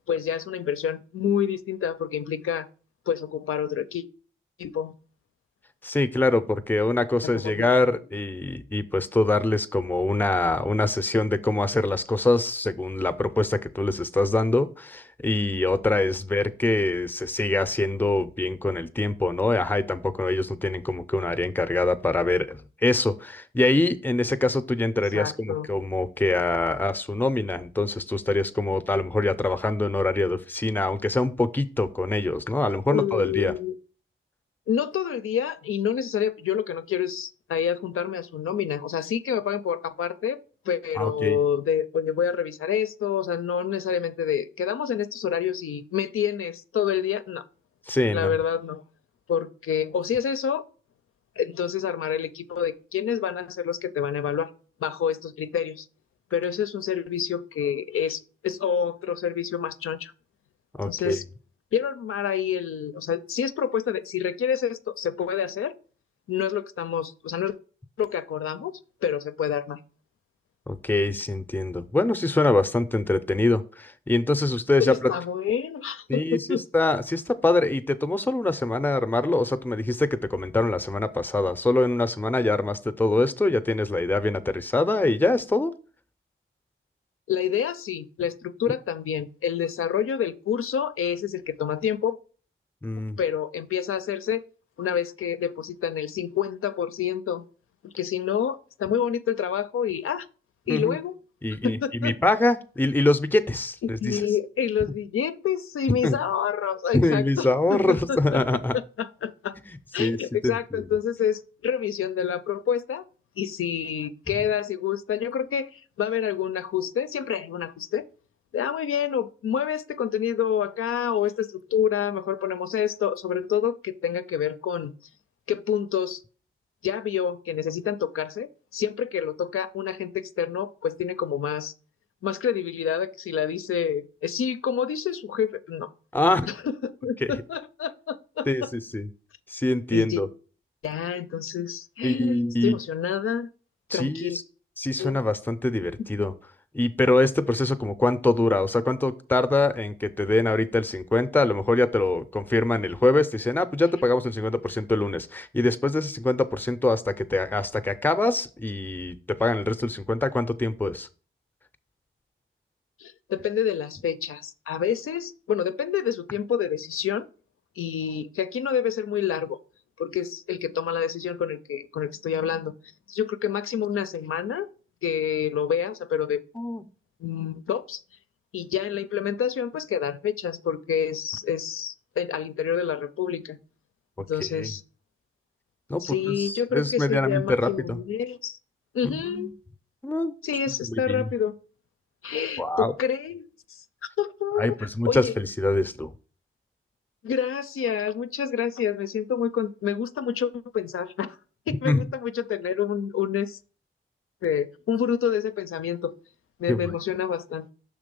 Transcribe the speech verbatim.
pues ya es una inversión muy distinta porque implica pues ocupar otro equipo. Sí, claro, porque una cosa es llegar y, y pues tú darles como una, una sesión de cómo hacer las cosas según la propuesta que tú les estás dando y otra es ver que se siga haciendo bien con el tiempo, ¿no? Ajá, y tampoco ellos no tienen como que un área encargada para ver eso. Y ahí, en ese caso, tú ya entrarías como, Exacto. como que a, a su nómina, entonces tú estarías como a lo mejor ya trabajando en horario de oficina, aunque sea un poquito con ellos, ¿no? A lo mejor no todo el día. Mm, no todo el día y no necesariamente, yo lo que no quiero es ahí adjuntarme a su nómina, o sea, sí que me paguen por aparte, Ah, ok. pero de, oye, voy a revisar esto, o sea, no necesariamente de, quedamos en estos horarios y me tienes todo el día, no, Sí, la no. verdad no, porque, o si es eso, entonces armar el equipo de quiénes van a ser los que te van a evaluar bajo estos criterios, pero eso es un servicio que es, es otro servicio más choncho. Ok. Entonces, quiero armar ahí el, o sea, si es propuesta de, si requieres esto, se puede hacer, no es lo que estamos, o sea, no es lo que acordamos, pero se puede armar. Ok, sí entiendo. Bueno, sí suena bastante entretenido. Y entonces ustedes ya Está platican. bueno. Sí, sí está, sí está padre. ¿Y te tomó solo una semana armarlo? O sea, tú me dijiste que te comentaron la semana pasada. Solo en una semana ya armaste todo esto, ya tienes la idea bien aterrizada y ya es todo. La idea sí, la estructura también. El desarrollo del curso, ese es el que toma tiempo, Mm, pero empieza a hacerse una vez que depositan el cincuenta por ciento, porque si no, está muy bonito el trabajo y, ah, y ujú. luego, Y, y, y mi paga y, y los billetes, les dices. y, y los billetes y mis ahorros, Y mis exacto. ahorros. Sí, sí te Exacto, entiendo. entonces es revisión de la propuesta y si queda, si gusta, yo creo que va a haber algún ajuste, siempre hay un ajuste. Ah, muy bien, o mueve este contenido acá o esta estructura, mejor ponemos esto, sobre todo que tenga que ver con qué puntos ya vio que necesitan tocarse. Siempre que lo toca un agente externo, pues tiene como más, más credibilidad a que si la dice, eh, sí, como dice su jefe, no. Ah, ok. Sí, sí, sí. Sí Y entiendo. ya, entonces, estoy Y, emocionada, sí, tranquila. s- sí suena bastante divertido. Y pero este proceso como cuánto dura, o sea, cuánto tarda en que te den ahorita el cincuenta, a lo mejor ya te lo confirman el jueves, te dicen, ah, pues ya te pagamos el cincuenta por ciento el lunes. Y después de ese cincuenta por ciento hasta que te, hasta que acabas y te pagan el resto del cincuenta, ¿cuánto tiempo es? Depende de las fechas. A veces, bueno, depende de su tiempo de decisión y que aquí no debe ser muy largo, porque es el que toma la decisión con el que, con el que estoy hablando. Entonces, yo creo que máximo una semana que lo vea, o sea, pero de mm, tops, y ya en la implementación, pues quedar fechas, porque es, es al interior de la República. Ok. Entonces, No, pues sí, es, yo creo es que sería medianamente máximo rápido. un mes. Uh-huh. Sí, es, Muy está bien. rápido. ¿Tú Wow. crees? Ay, pues muchas Oye, felicidades tú. gracias, muchas gracias. Me siento muy, con- me gusta mucho pensar. Me gusta mucho tener un, un, este, un fruto de ese pensamiento. Me, Qué me bueno. emociona bastante.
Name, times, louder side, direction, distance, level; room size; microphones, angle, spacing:
voice 1, 0.1-2.7 3.1-4.1 4.6-4.9 7.2-7.7 25.1-25.7 32.9-33.7 34.7-40.4 40.7-47.4 48.1-48.8 49.3-50.6 51.4-54.5 54.8-55.9 56.3-60.1 60.8-61.2 61.7-65.7 66.3-67.6 68.0-68.7 69.0-69.8 74.8-76.6 87.3-92.2 93.2-94.4 94.8-97.4 97.8-100.3 100.7-101.1 101.6-102.1 103.8-107.8 108.1-108.4 108.7-109.5 109.9-113.0 113.4-118.0 118.5-124.9 125.5-126.2 126.8-131.7 132.2-135.9 136.5-138.7 139.9-140.2 140.8-143.5 143.9-144.4 145.0-145.2 163.0-167.3 167.8-169.6 170.0-172.7 173.1-174.7 175.0-176.4 177.2-178.0 178.5-183.6 184.3-184.8 186.0-188.6 188.9-189.5 190.4-191.5 192.2-193.8 194.2-194.8 195.1-195.3 197.2-201.4 201.7-203.6 204.4-206.1 206.6-207.7, left 8 dB, 85° left, 0.4 m, -27 dB
voice 2, 5.8-33.5 41.0-41.4 47.9-48.3 60.8-61.2 70.7-75.1 76.1-85.7 92.8-93.2 100.7-101.0 101.4-104.2 105.9-106.2 106.9-108.8 109.7-110.2 110.4-110.9 136.1-136.5 137.2-137.3 138.5-139.1 139.5-140.3 142.0-142.8 143.9-144.4 144.8-146.3 146.7-161.1 176.6-176.8 184.4-184.7 185.9-188.0 189.0-189.5 190.0-190.3 190.9-191.3 192.6-192.9 194.6-196.1 201.8-202.0 206.7-206.9, left 2 dB, 10° left, 0.5 m, -24 dB
6.1 x 3.6 x 5.1 m
wide cardioid pair, 85°, 21 cm